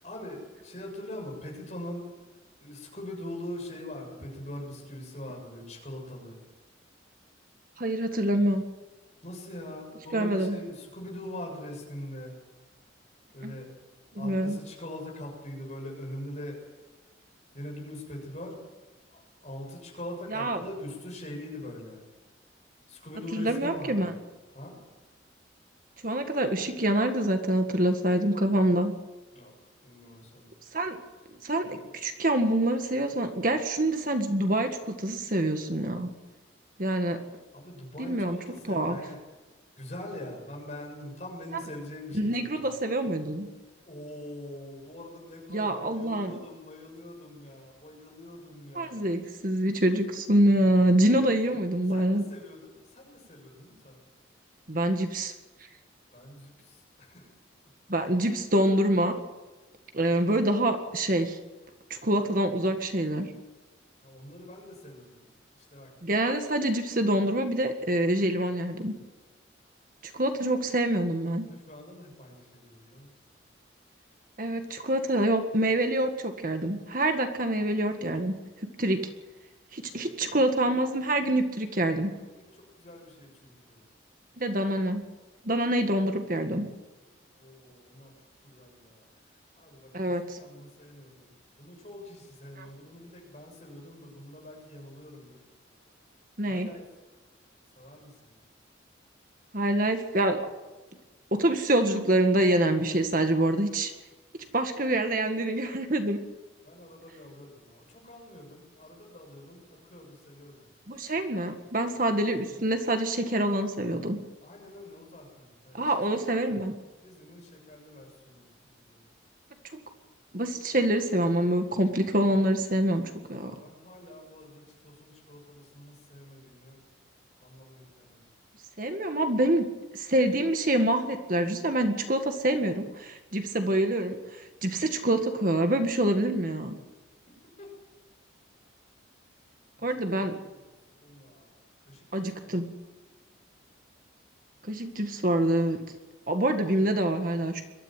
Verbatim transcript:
Abi şey hatırlıyor musun? Petito'nun Scooby-Doo'lu şey vardı. Petibör bisküvisi vardı böyle çikolatalı. Hayır hatırlamıyorum. Nasıl ya? Hiç Böyle bir görmedim. şey Scooby-Doo vardı resminde. Böyle arkası Bilmiyorum. çikolata kaplıydı. Böyle önünde yine dümdüz petibör. Altı çikolata Ya kaplı, üstü şeyliydi böyle. Scooby-Doo resmi hatırlamıyorum ki vardı. ben. Ha? Şu ana kadar ışık yanardı zaten hatırlasaydım kafamda. Ya, bilmiyorum sen. Sen sen küçükken bunları seviyorsan, gerçi şimdi sen Dubai çikolatası seviyorsun ya. Yani Abi Dubai bilmiyorum, çok çikolatası tuhaf. yani güzel ya. Ben beğendim. Tam benim Sen seveceğim bir şey. Negro da seviyor muydun? Oo, bu arada Ya Negro'ya Allah'ım, bayılıyordum, bayılıyordum ya. Bayılıyordum ya. çok zevksiz bir çocuksun ya. Cino da yiyor muydun Sen ne bari? seviyordun? Sen ne seviyordun sen? Ben cips. Ben cips. Ben cips dondurma. Ee, böyle daha şey, çikolatadan uzak şeyler. Ya onları ben de seviyordum. İşte bak. Genelde sadece cipsle dondurma, bir de e, jelibon yerdim. Çikolata çok sevmiyordum ben. Ama şu anda da hep aynı şeyleri yiyoruz. Evet, çikolata yok. Meyveli yoğurt çok yerdim. Her dakika meyveli yoğurt yerdim. Hüptürik. Hiç, hiç çikolata almazdım. Her gün hüptürik yerdim. Hüptürik çok güzel bir şey çünkü. Bir de Danone. Danone'yi dondurup yerdim. Oo, onlar çok güzel ya. Abi bak mesela Evet. ben bunu sevmiyordum. Bunu çoğu kişi sevmiyordu. Bunu bir tek ben seviyordum da bunda belki yanılıyorumdur. High Ne? Life sever misin? High Life ya, otobüs yolculuklarında yenen bir şey sadece bu arada. Hiç hiç başka bir yerde yendiğini görmedim. Ben arada bir alırdım ya. Çok almıyordum. Arada bir alıyordum. Okuyordu, seviyordum. Bu şey mi? Ben sadeli üstünde sadece şeker olanı seviyordum. Aynen öyle o zaten. Yani Aa, onu şekerli severim ben. dizinin şekerli versiyonu gibi. Ben çok basit şeyleri seviyorum ama böyle komplike olanları sevmiyorum çok ya. Ben hala bu arada Cheetos'un çikolatalısını nasıl sevmediğimi anlamıyorum yani. Sevmiyorum ama benim sevdiğim bir şeyi mahvettiler. Düşünsene, ben çikolata sevmiyorum. Cipse bayılıyorum. Cipse çikolata koyuyorlar. Böyle bir şey olabilir mi ya? Bu arada ben Acıktım ya. Kaşık cips var. acıktım. Kaşık cips vardı, evet. Aa, bu arada Bim'de de var hala.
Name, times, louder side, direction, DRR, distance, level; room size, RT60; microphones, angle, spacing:
voice 1, 0.0-2.0 2.6-6.4 9.2-12.3 13.3-13.7 14.2-16.6 17.5-18.6 19.1-22.0 22.9-24.2 24.5-24.8 29.3-29.5 29.8-30.5 37.5-39.2 39.8-42.7 43.9-49.1 51.9-54.0 56.1-57.3 64.0-65.3 65.6-65.9 71.5-73.1 80.0-80.5 81.7-81.9 82.3-82.4 82.8-83.8 87.4-88.1 88.4-89.0 89.6-89.9 90.4-91.3 91.6-95.4 96.4-96.8 97.8-98.3 106.6-110.7 114.4-116.3 117.0-118.5 118.8-119.0 123.4-126.8 127.4-128.3 137.6-137.7 140.2-140.5 140.9-141.5 141.9-142.6, left 1 dB, 35° left, 0 dB, 7.2 m, -43 dB
voice 2, 7.8-8.6 10.1-10.6 13.4-13.6 14.2-14.6 20.3-20.6 23.3-24.1 26.0-28.9 30.7-31.0 31.4-36.1 36.8-37.2 38.0-38.4 38.7-39.0 41.5-41.6 42.1-43.5 45.5-46.4 48.7-52.2 54.7-55.3 57.9-59.1 59.9-61.4 61.9-63.3 66.0-68.9 70.0-71.5 74.4-79.0 79.7-82.1 84.4-85.1 85.4-86.7 89.9-90.4 92.6-92.7 96.4-96.7 99.5-100.4 101.3-103.9 104.5-106.2 110.9-114.2 115.7-116.7 119.7-119.8 120.3-123.6 128.8-129.7 129.9-136.8 139.8-140.4 142.1-142.7 144.6-145.8 146.3-147.6, right 1 dB, 45° right, 6 dB, 1.7 m, -26 dB
22.5 x 13.5 x 9.2 m, 1.2 s
head